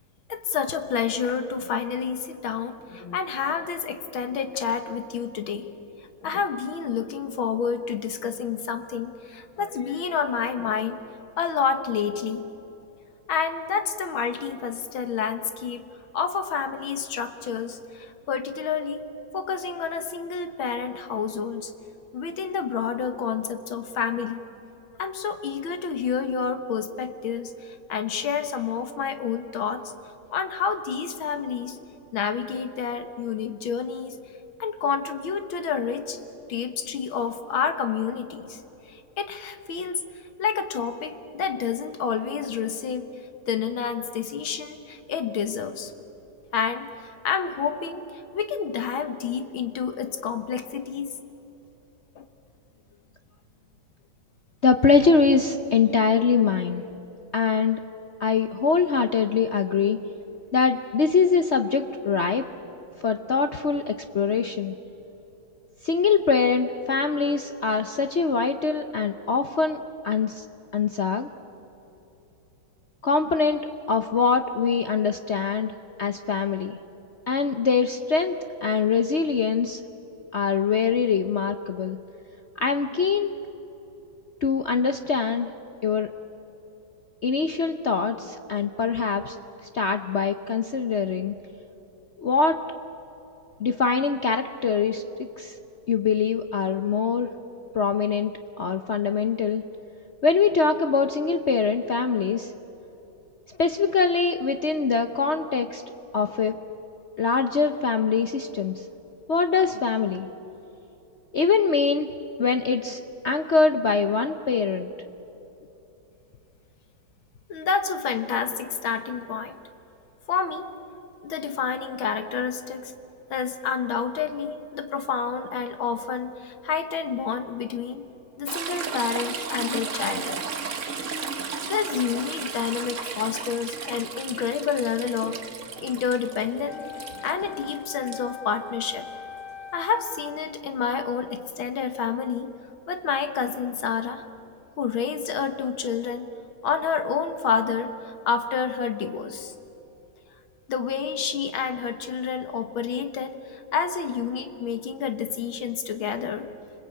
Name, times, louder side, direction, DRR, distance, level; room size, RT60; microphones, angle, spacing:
voice 1, 0.3-5.7 6.2-11.0 11.4-12.4 13.3-15.8 16.1-19.0 19.3-21.7 22.1-24.4 25.0-29.9 30.3-31.8 32.1-34.2 34.6-36.2 36.5-38.6 38.9-40.0 40.4-43.1 43.5-45.9 46.5-51.1 52.2-52.3 117.5-119.6 120.3-120.7 121.2-122.9 123.3-128.1 128.4-130.4 131.6-135.4 135.8-136.8 137.2-139.1 139.7-142.5 142.9-144.2 144.8-146.3 146.6-149.5 150.7-156.5, left 6 dB, 85° left, 8 dB, 2.2 m, -29 dB
voice 2, 54.6-56.8 57.3-57.8 58.2-60.0 60.5-62.4 63.0-64.7 65.8-69.8 70.0-70.5 70.7-71.3 73.0-73.6 73.9-75.7 76.0-76.8 77.3-79.8 80.3-82.0 82.6-83.3 84.4-85.5 85.8-86.1 87.2-89.4 89.7-91.3 92.2-92.6 93.6-95.5 95.9-97.3 97.7-98.3 98.6-99.6 100.2-102.5 103.6-105.8 106.1-106.6 107.2-108.7 109.3-110.3 111.3-112.1 112.4-114.9, left 5 dB, 60° left, 8 dB, 0.7 m, -23 dB
Toilet flush / Trickle dribble, 128.5-138.2 140.0-140.1, right 5 dB, 45° right, 1.3 m, -34 dB
Wind instrument woodwind instrument, 136.6-140.4, left 7 dB, 40° left, 2.8 m, -41 dB
29.5 x 20.5 x 8.7 m, 3.0 s
omnidirectional pair, 2.2 m